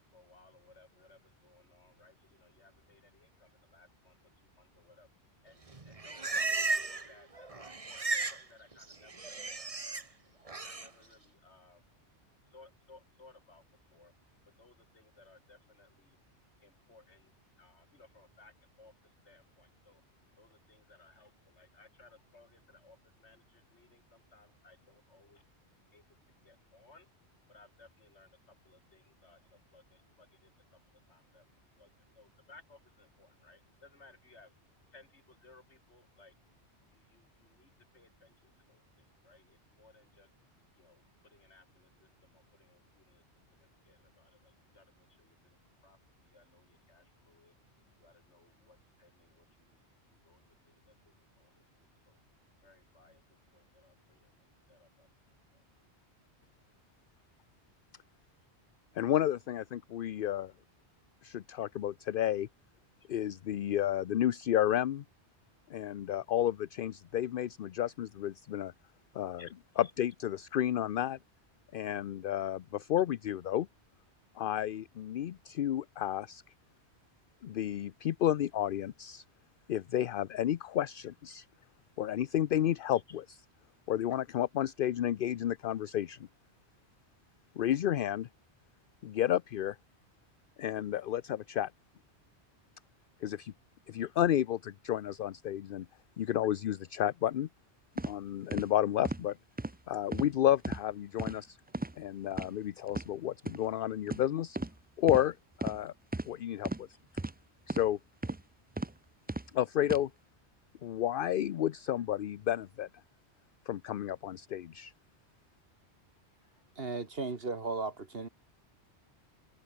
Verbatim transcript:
for a while or whatever, whatever's going on, right? You know, you haven't made any income in the last month or two months or whatever. And, and that, that I kind of never, I never really um, thought, thought, thought about before. But those are things that are definitely important, um, you know, from a back and office standpoint. So those are things that are helpful. Like, I try to plug into the office managers meeting. Sometimes I don't always able to get on, but I've definitely learned a couple of things, uh, you know, plug in, plug it in a couple of times that we plugged in. So the back office is important, right? It doesn't matter if you have ten people, zero people, like, you, you need to pay attention to those things, right? It's more than just, you know, putting an app in the system or putting a recruit in the system and forgetting about it. Like, you got to make sure your business is profitable. You got to know where your cash flow is. You got to know what's pending, what you need to do. Those are things that business owners do. So very valuable points that are made in this setup up. And one other thing I think we uh, should talk about today is the uh, the new C R M and uh, all of the changes that they've made, some adjustments. There's been a uh, update to the screen on that. And uh, before we do, though, I need to ask the people in the audience if they have any questions or anything they need help with, or they want to come up on stage and engage in the conversation. Raise your hand. Get up here and let's have a chat. Because if you if you're unable to join us on stage, then you can always use the chat button on in the bottom left. But uh, we'd love to have you join us and uh, maybe tell us about what's been going on in your business or uh, what you need help with. So, Alfredo, why would somebody benefit from coming up on stage? Uh, change their whole opportunity.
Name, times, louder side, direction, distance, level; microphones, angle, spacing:
voice 1, 0.0-4.2 4.5-5.1 5.4-9.4 10.1-10.3 10.6-11.8 12.5-13.6 13.9-14.1 14.6-16.2 16.6-17.3 17.6-18.9 19.3-20.0 20.4-25.4 25.9-26.0 26.4-27.1 27.5-28.3 28.6-30.5 31.1-31.4 31.8-34.5 34.9-36.3 36.9-38.3 38.7-40.3 40.8-41.9 42.2-43.2 43.5-45.6 45.8-46.0 46.2-47.5 48.0-49.8 50.1-51.6 52.1-52.2 52.6-53.2 53.5-55.1 55.5-55.6 116.4-116.6, left 3 dB, 80° left, 3.4 m, -62 dB
Livestock farm animals working animals, 5.7-7.1 7.4-8.4 8.7-10.0 10.5-10.9, right 3 dB, 30° right, 1.4 m, -35 dB
voice 2, 59.0-60.5 61.2-62.5 63.1-65.0 65.7-68.7 69.1-71.2 71.7-73.7 74.4-76.4 77.4-79.2 79.7-81.5 82.0-83.4 83.9-86.2 87.6-88.3 89.0-89.8 90.6-91.7 93.2-93.5 93.9-95.9 96.2-97.5 98.0-99.4 99.9-101.6 102.0-104.6 105.0-105.9 106.3-106.9 107.7-108.0 109.5-110.1 110.8-112.9 113.7-114.9, left 11 dB, 60° left, 0.7 m, -31 dB
sound 1, 98.0-98.1 98.5-98.7 99.0-99.2 99.6-99.7 100.1-100.3 100.6-100.8 101.2-101.4 101.7-101.9 102.3-102.5 102.9-103.1 103.4-103.6 104.1-104.2 104.5-104.7 105.1-105.2 105.6-105.8 106.1-106.3 106.6-106.8 107.2-107.3 107.7-107.9 108.2-108.4 108.8-108.9 109.3-109.5 109.8-110.0, right 2 dB, 15° right, 0.4 m, -35 dB
voice 3, 116.8-118.3, right 3 dB, 60° right, 2.5 m, -36 dB
omnidirectional pair, 1.1 m